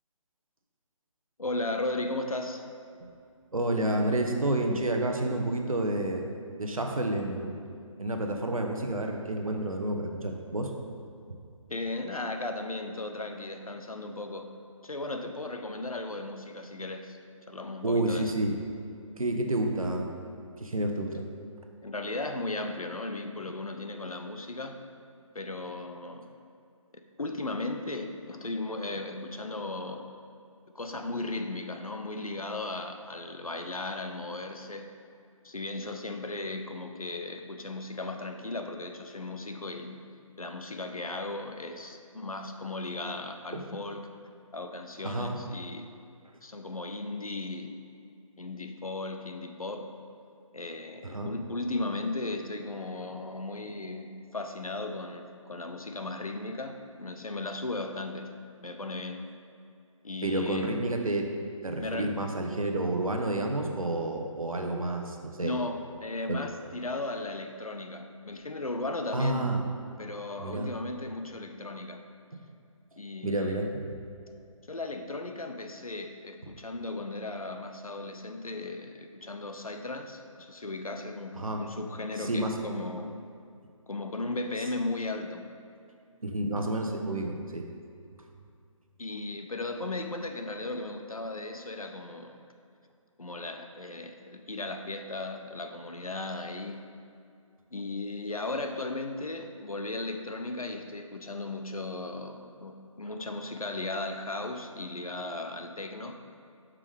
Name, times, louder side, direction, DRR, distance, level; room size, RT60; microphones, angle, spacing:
voice 1, 1.4-2.6 11.7-14.5 14.8-17.2 17.5-18.3 21.8-24.8 25.3-26.4 27.2-30.1 30.7-34.9 35.4-40.0 40.4-44.1 44.5-45.9 46.4-47.7 48.4-49.9 50.5-58.3 58.6-59.2 60.0-60.9 61.8-62.2 65.4-69.6 70.0-72.0 73.0-73.7 74.7-83.1 83.9-85.4 89.0-92.4 93.2-96.8 97.7-106.2, left 2 dB, 85° left, 6 dB, 0.7 m, -36 dB
voice 2, 3.5-6.3 6.6-7.6 8.0-10.7 17.8-18.6 19.2-20.1 20.6-21.3 43.5-43.6 45.0-45.4 51.0-51.3 60.2-61.3 61.6-65.6 66.3-66.4 69.1-69.6 70.4-70.7 73.2-73.8 81.4-81.6 82.2-82.6 86.2-87.6, right 1 dB, 80° right, 3 dB, 0.9 m, -29 dB
7.5 x 6.1 x 3.5 m, 2.4 s
figure-of-eight pair, 150°, 18 cm